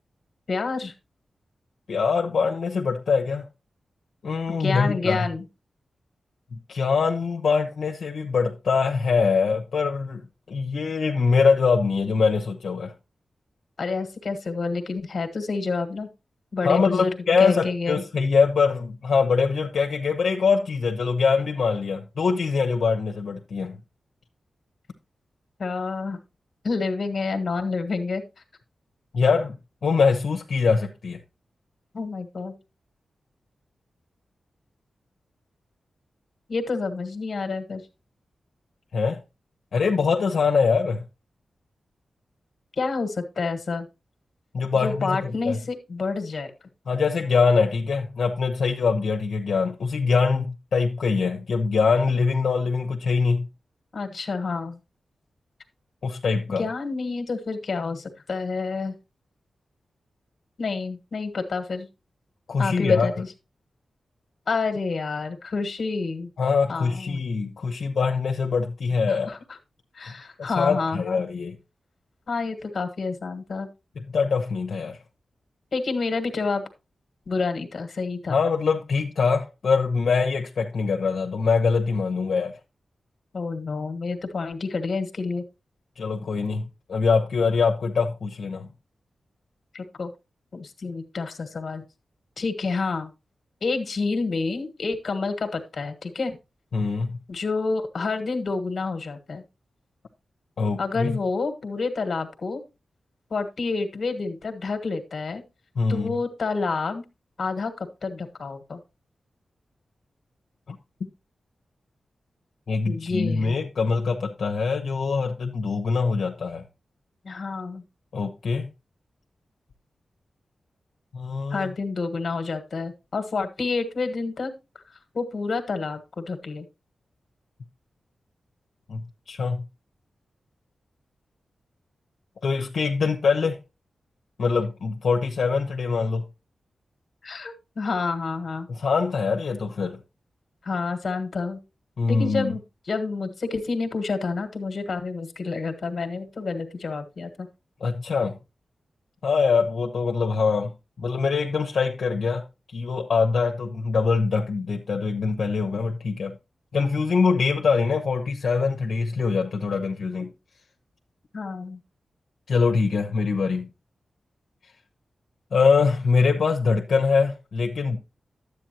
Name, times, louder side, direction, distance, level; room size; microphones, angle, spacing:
voice 1, 0.5-0.9 4.5-5.4 13.8-16.1 16.5-18.0 25.6-26.2 26.6-28.2 31.9-32.5 36.5-37.8 42.8-43.9 44.7-46.5 53.9-54.8 56.6-58.9 60.6-61.9 62.6-63.1 64.5-66.3 66.7-67.2 69.1-69.4 69.9-71.2 72.3-73.7 75.7-76.6 77.3-78.4 83.3-85.5 89.7-90.1 90.5-91.8 92.4-93.1 93.6-96.4 97.3-99.4 100.8-102.6 103.3-105.4 105.9-107.0 107.4-108.8 112.8-113.6 117.2-117.8 121.5-124.5 125.1-126.6 137.2-138.7 140.6-141.6 142.1-142.6 142.9-147.5 161.3-161.8, left 4 dB, 50° left, 1.5 m, -28 dB
voice 2, 1.9-3.5 4.2-5.3 6.7-10.2 10.5-12.9 16.6-23.8 29.1-29.5 29.8-31.2 38.9-39.2 39.7-41.0 44.5-45.6 46.9-53.4 56.0-56.7 62.5-63.1 66.4-69.3 70.4-71.6 74.0-75.0 78.3-82.6 86.0-88.7 96.7-97.2 100.6-101.2 105.8-106.1 110.7-110.8 112.7-116.6 118.1-118.7 121.1-121.7 128.9-129.6 132.4-133.6 134.4-136.3 138.7-140.0 142.0-142.5 147.8-148.4 149.2-152.4 152.7-156.4 156.7-160.3 162.5-163.7 165.5-168.0, left 5 dB, 70° left, 0.9 m, -23 dB
11.5 x 8.3 x 2.9 m
wide cardioid pair, 150°, 0 cm